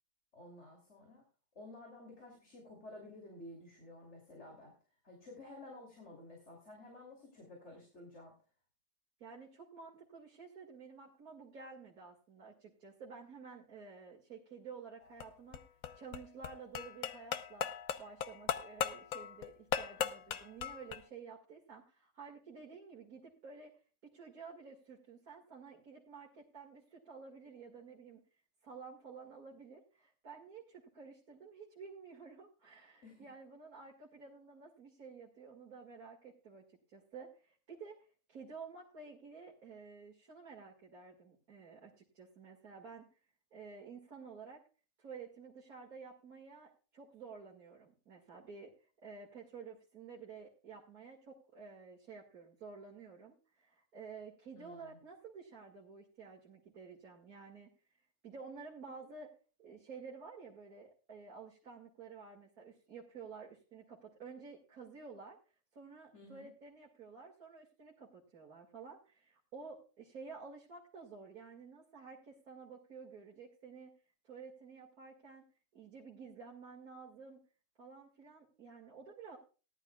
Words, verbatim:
Ondan sonra onlardan birkaç bir şey koparabilirim diye düşünüyorum mesela ben. Hani çöpe hemen alışamadım mesela. Sen hemen nasıl çöpe karıştıracaksın? Yani çok mantıklı bir şey söyledin. Benim aklıma bu gelmedi aslında açıkçası. Ben hemen e, şey kedi olarak hayatıma challenge'larla dolu bir hayatla başlamak e, şeyinde ihtiyacımı duydum. Niye öyle bir şey yaptıysam. Halbuki dediğin gibi gidip böyle bir çocuğa bile sürtünsen sana gidip marketten bir süt alabilir ya da ne bileyim salam falan alabilir. Ben niye çöpü karıştırdım hiç bilmiyorum. Yani bunun arka planında nasıl bir şey yatıyor onu da merak ettim açıkçası. Bir de kedi olmakla ilgili e, şunu merak ederdim e, açıkçası. Mesela ben e, insan olarak tuvaletimi dışarıda yapmaya çok zorlanıyorum. Mesela bir e, petrol ofisinde bile yapmaya çok e, şey yapıyorum, zorlanıyorum. E, kedi olarak Hmm. nasıl dışarıda bu ihtiyacımı gidereceğim? Yani bir de onların bazı e, şeyleri var ya böyle e, alışkanlıkları var mesela üst, yapıyorlar üstünü kapat. Önce kazıyorlar, sonra Hı hı. tuvaletlerini yapıyorlar, sonra üstünü kapatıyorlar falan. O şeye alışmak da zor. Yani nasıl herkes sana bakıyor, görecek seni tuvaletini yaparken iyice bir gizlenmen lazım falan filan. Yani o da biraz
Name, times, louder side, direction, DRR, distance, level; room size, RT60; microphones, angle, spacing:
voice 1, 0.3-1.2 1.6-4.7 5.0-8.4 33.0-33.3 54.6-55.0 66.1-66.5, left 2 dB, 45° left, 0 dB, 3.5 m, -53 dB
voice 2, 9.2-15.6 16.0-17.7 18.0-23.7 24.0-28.2 28.6-36.6 36.9-37.9 38.3-43.1 43.5-44.6 45.0-48.7 49.0-57.7 58.2-59.3 59.6-65.4 65.7-73.9 74.2-75.4 75.7-77.4 77.8-79.4, right 5 dB, 65° right, -4 dB, 2.7 m, -52 dB
sound 1, 15.0-21.0, left 8 dB, 65° left, 1.2 m, -39 dB
18.5 x 11.5 x 2.3 m, 0.36 s
omnidirectional pair, 1.7 m